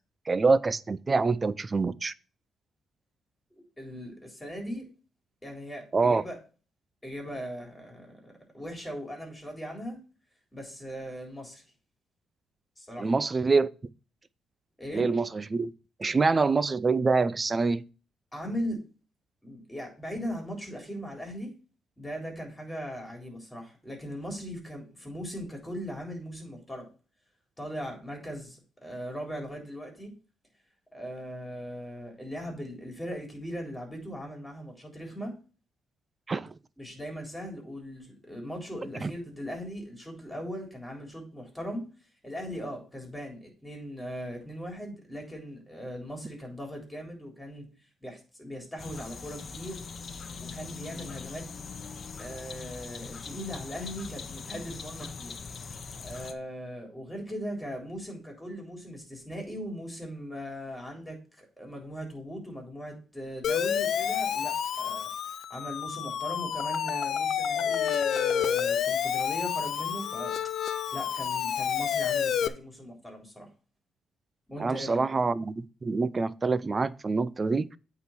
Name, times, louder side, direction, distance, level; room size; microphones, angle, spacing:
voice 1, 0.3-2.1 5.9-6.2 13.0-13.7 14.9-15.7 16.0-17.8 36.3-36.5 39.0-39.1 74.6-77.8, right 4 dB, 30° right, 0.5 m, -26 dB
voice 2, 3.5-4.9 5.4-6.4 7.0-10.0 10.5-11.6 12.8-13.1 14.8-15.0 18.3-18.8 19.4-21.5 22.0-26.9 27.6-30.1 30.9-35.4 36.8-41.8 42.2-47.7 48.0-49.8 50.4-51.5 52.2-55.3 56.0-70.3 70.7-73.5 74.5-75.1, equal, 10° left, 3.7 m, -39 dB
sound 1, 48.8-56.3, left 5 dB, 45° left, 0.9 m, -41 dB
Siren, 63.4-72.5, left 8 dB, 65° left, 0.6 m, -29 dB
8.6 x 3.9 x 5.8 m
cardioid pair, 90°, 0 cm